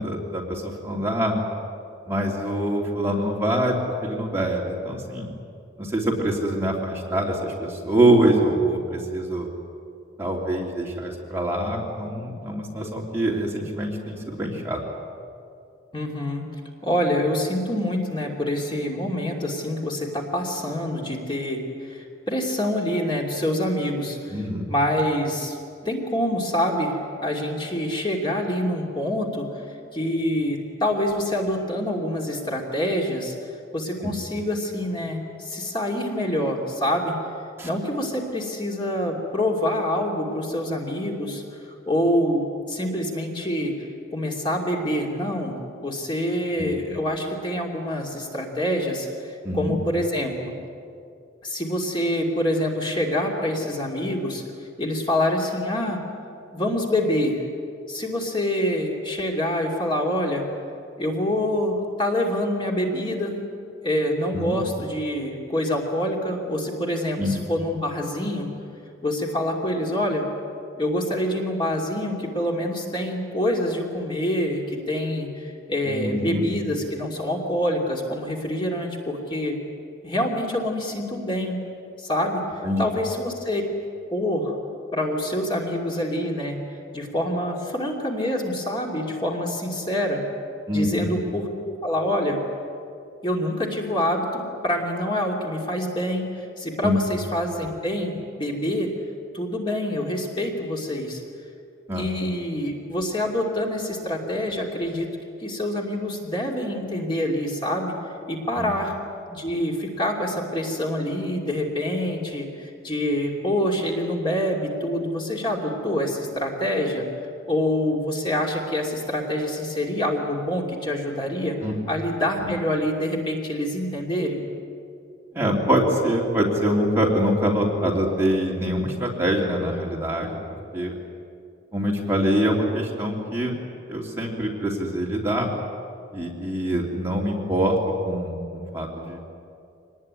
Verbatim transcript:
Da da pessoa falando: "Ah, mas o fulano não vai porque ele não bebe". Então, assim, não sei se eu preciso me afastar dessas pessoas ou ou preciso, talvez, deixar isso pra lá. Então, é uma situação que recentemente tem sido bem chata. Uhum. Olha, eu sinto muito, né, por esse momento, assim, que você tá passando de ter pressão ali, né, dos seus amigos. Uhum. Mas tem como, sabe, a gente chegar ali num ponto que talvez você adotando algumas estratégias, você Sim. consiga assim, né, se sair melhor, sabe? Não que você precisa provar algo para os seus amigos ou simplesmente começar a beber, não. Sim. Você, eu acho que tem algumas estratégias, como Uhum. por exemplo, se você, por exemplo, chegar para esses amigos, eles falarem assim: "Ah, vamos beber". Se você chegar e falar: "Olha, eu vou estar levando minha bebida, eh, não Uhum. gosto de coisa alcoólica", ou se, por exemplo, se Sim. for num barzinho, você falar com eles: "Olha, eu gostaria de ir num barzinho que pelo menos tem coisas de comer, que tem, eh, Uhum. bebidas que não são alcoólicas, como refrigerante, porque realmente eu não me sinto bem", sabe? Entendi. Talvez se você pôr para os seus amigos ali, né, de forma franca mesmo, sabe, de forma sincera, dizendo Uhum. por falar: "Olha, eu nunca tive o hábito, para mim não é algo que me faz bem. Se para Sim. vocês fazem bem beber, tudo bem, eu respeito vocês". Aham. E você adotando essa estratégia, acredito que seus amigos devem entender ali, sabe, e Sim. parar de ficar com essa pressão ali, de repente, de: "Poxa, ele não bebe e tudo". Você já adotou essa estratégia? Ou você acha que essa estratégia, assim, seria algo bom que te ajudaria a Uhum. lidar melhor ali e de repente eles entenderem? É, pode ser, pode ser. Eu nunca eu nunca ano adotei nenhuma estratégia, né, na realidade, porque, como eu te falei, é uma questão que eu sempre precisei lidar e e não me importo com com o fato de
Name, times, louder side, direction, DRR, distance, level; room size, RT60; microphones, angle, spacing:
voice 1, 0.0-1.4 2.0-3.8 4.0-5.3 5.8-9.5 10.2-14.8 24.3-24.6 34.0-34.1 37.6-37.7 46.6-46.7 49.4-49.7 64.3-64.6 67.2-67.3 75.8-76.4 82.6-82.9 90.7-91.1 96.8-97.0 101.9-102.1 108.6-108.7 121.6-121.7 125.3-130.4 130.7-131.0 131.7-133.5 133.9-135.5 136.1-137.8 138.0-139.2, right 1 dB, 15° right, -2 dB, 3.1 m, -24 dB
voice 2, 15.9-16.4 16.8-25.6 25.8-29.5 29.9-33.4 33.7-37.1 37.6-45.5 45.8-50.5 51.4-54.4 54.8-56.0 56.5-57.4 57.9-60.4 61.0-63.4 63.8-68.5 69.0-70.2 70.8-79.5 80.0-81.6 82.0-83.6 84.1-84.5 84.9-90.2 90.7-92.4 93.2-98.9 99.3-101.2 101.9-105.1 105.4-107.9 108.3-109.0 109.3-117.1 117.5-121.6 121.9-124.4, left 1 dB, 25° left, -1 dB, 2.7 m, -26 dB
25.0 x 19.5 x 9.7 m, 2.5 s
head